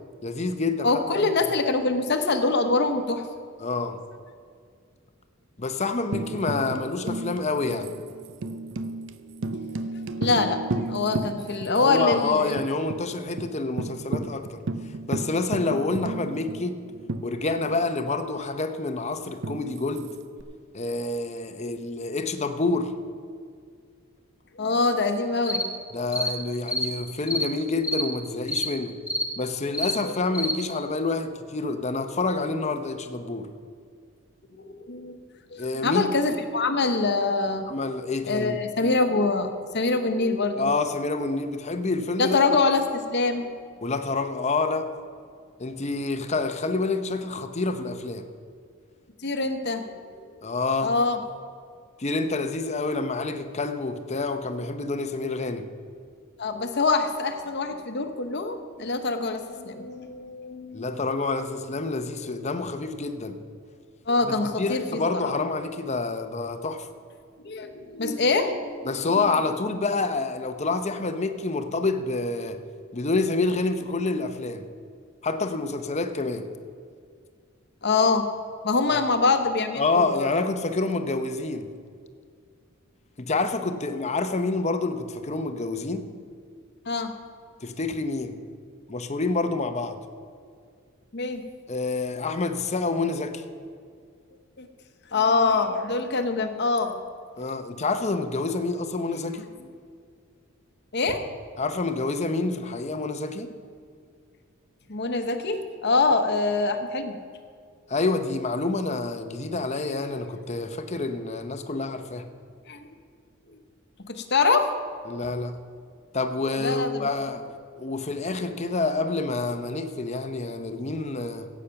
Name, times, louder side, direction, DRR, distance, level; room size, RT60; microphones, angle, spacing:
voice 1, 0.2-1.0 3.6-4.0 5.6-7.9 11.8-14.6 15.1-16.8 17.2-20.1 20.7-22.9 25.9-28.9 29.4-33.5 35.6-36.1 37.7-38.6 40.6-42.6 43.8-44.9 45.6-48.2 50.4-50.9 52.0-55.7 60.7-63.4 64.6-66.9 68.9-72.6 72.9-74.6 75.2-76.5 78.9-79.0 79.8-81.7 83.2-86.1 87.6-88.4 88.9-90.0 91.7-93.4 97.4-99.5 101.6-103.5 107.9-112.3 115.1-115.6 116.1-117.5 117.8-121.5, left 3 dB, 30° left, 8 dB, 0.8 m, -28 dB
voice 2, 0.8-3.3 10.2-10.6 10.9-12.6 24.6-25.7 30.0-30.1 34.6-35.2 35.5-37.7 38.3-40.7 42.2-42.8 43.1-43.5 49.2-50.1 50.8-51.2 56.4-61.0 64.1-65.3 67.4-69.3 77.8-78.3 78.6-80.5 86.9-87.1 91.1-91.4 94.6-94.7 95.1-96.9 100.9-101.2 104.9-107.2 109.8-110.1 112.7-112.8 114.1-114.7 116.6-117.1, left 3 dB, 55° left, 7 dB, 1.1 m, -24 dB
Tambourine, 6.1-11.8 12.1-12.2 12.6-13.0 13.4-13.5 13.8-17.9 19.4-20.4, right 2 dB, 60° right, 0.6 m, -33 dB
sound 1, 25.5-25.7 26.1-26.3 26.7-26.9 27.3-27.5 27.8-28.1 28.5-28.7 29.1-29.3 29.7-30.0 30.3-30.6, equal, 5° right, 1.3 m, -27 dB
15.5 x 8.3 x 5.8 m, 2.2 s
head